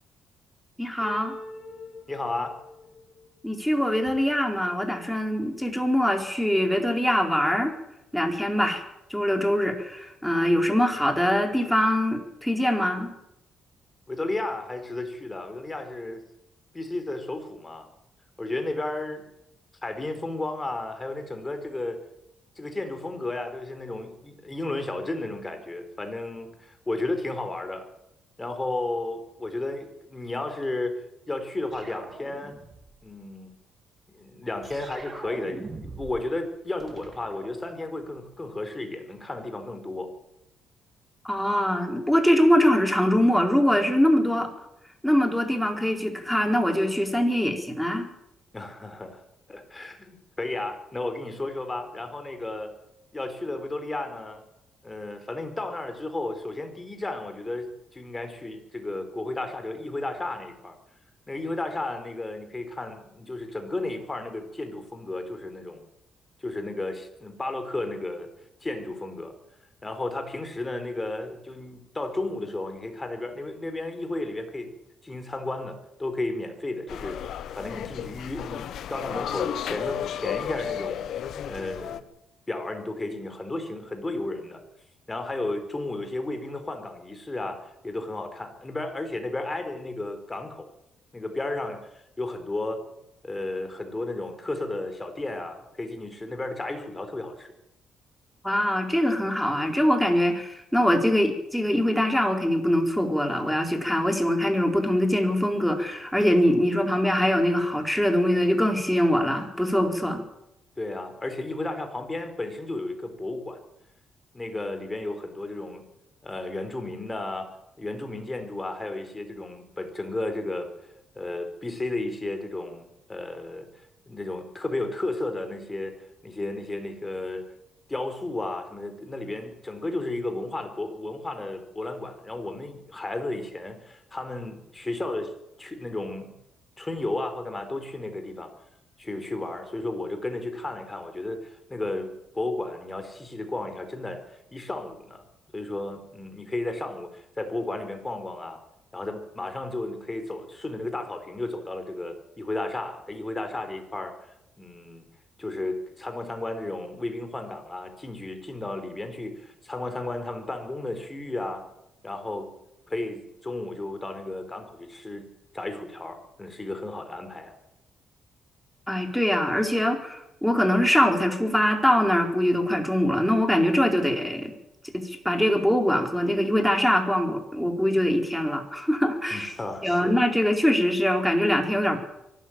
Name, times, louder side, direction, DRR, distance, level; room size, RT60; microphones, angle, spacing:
voice 1, 0.8-1.3 3.4-7.7 8.1-8.8 9.1-13.1 41.2-44.5 45.0-48.1 98.4-110.2 168.9-174.5 174.8-179.5 179.8-182.0, equal, ahead, 3 dB, 4.4 m, -23 dB
sound 1, 1.0-4.1, left 3 dB, 60° left, 3.7 m, -43 dB
voice 2, 2.1-2.5 14.1-16.2 16.7-17.9 18.4-19.3 19.8-22.0 22.6-27.9 28.4-30.9 31.3-32.6 33.0-33.5 34.1-40.1 48.5-49.2 49.5-52.7 53.1-54.4 54.8-60.8 61.3-65.8 66.4-68.3 68.6-69.3 69.8-74.7 75.0-77.2 77.5-81.1 81.5-82.0 82.5-84.6 85.1-87.6 87.8-90.7 91.1-91.9 92.2-92.8 93.2-97.5 110.8-113.6 114.3-115.8 116.2-117.5 117.8-120.7 121.2-123.7 124.1-125.9 126.2-127.5 127.9-135.3 135.6-136.4 136.8-138.5 139.0-145.2 145.5-148.6 148.9-154.1 154.6-155.1 155.4-161.6 162.0-162.5 162.9-165.3 165.5-167.6 179.3-180.1, left 2 dB, 20° left, 7 dB, 4.4 m, -33 dB
sound 2, 31.7-33.0 34.6-36.3 36.5-38.2, right 3 dB, 30° right, 3.6 m, -42 dB
sound 3, 76.9-82.0, left 10 dB, 75° left, 1.0 m, -33 dB
23.5 x 13.0 x 9.0 m, 0.85 s
cardioid pair, 90°, 0 cm